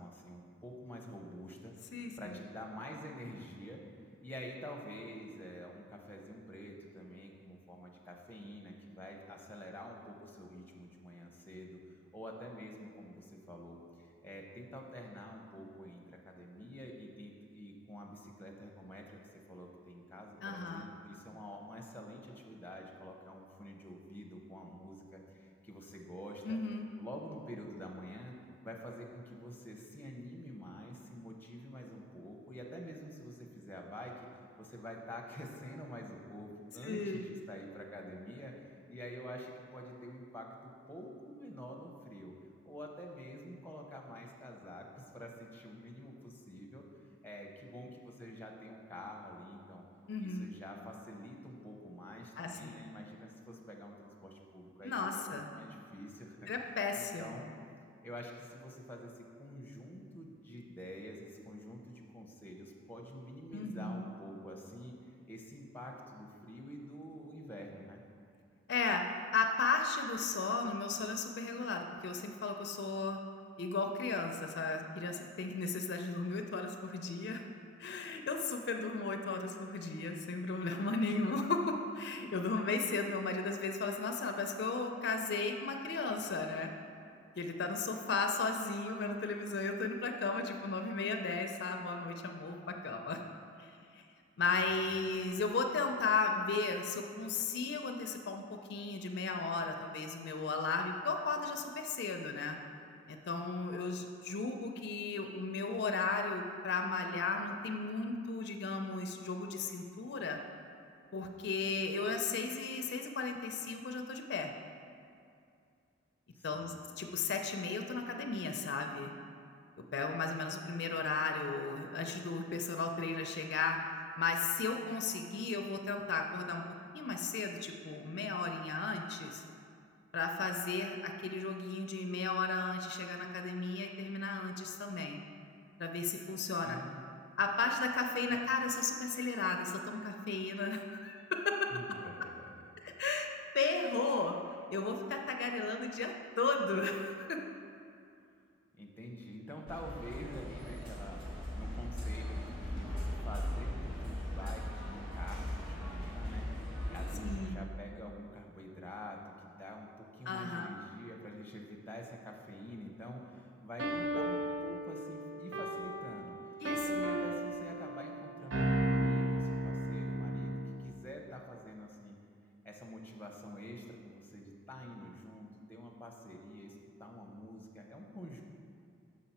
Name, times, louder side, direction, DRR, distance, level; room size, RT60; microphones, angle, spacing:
voice 1, 0.0-3.8 4.2-11.8 12.1-19.2 19.5-26.6 27.0-28.3 28.6-34.3 34.6-42.3 42.6-46.9 47.2-49.8 50.2-56.5 56.9-57.5 58.0-64.9 65.3-68.0 94.5-94.9 116.3-116.8 136.6-137.0 138.3-138.4 141.7-142.6 148.7-151.2 151.5-156.5 156.9-172.2 172.6-178.4, equal, 10° left, 0 dB, 0.6 m, -48 dB
voice 2, 1.9-2.4 20.4-21.0 26.5-26.9 36.8-37.2 50.1-50.5 52.4-52.8 54.8-55.5 56.5-57.4 63.5-64.1 68.7-69.0 69.3-73.2 73.6-77.4 77.8-86.7 87.4-93.2 93.6-94.0 94.4-102.6 103.1-110.4 111.1-114.5 116.4-119.1 119.9-123.8 124.2-126.6 126.9-129.4 130.1-135.2 135.8-136.8 137.4-141.7 142.8-143.3 143.5-144.4 144.7-147.4 157.2-157.6 160.3-160.8 166.6-166.9, left 4 dB, 60° left, 4 dB, 0.4 m, -35 dB
sound 1, 149.7-157.4, left 1 dB, 25° right, 1.7 m, -39 dB
sound 2, 163.8-170.8, right 1 dB, 80° right, 0.7 m, -35 dB
6.2 x 5.7 x 4.2 m, 2.4 s
head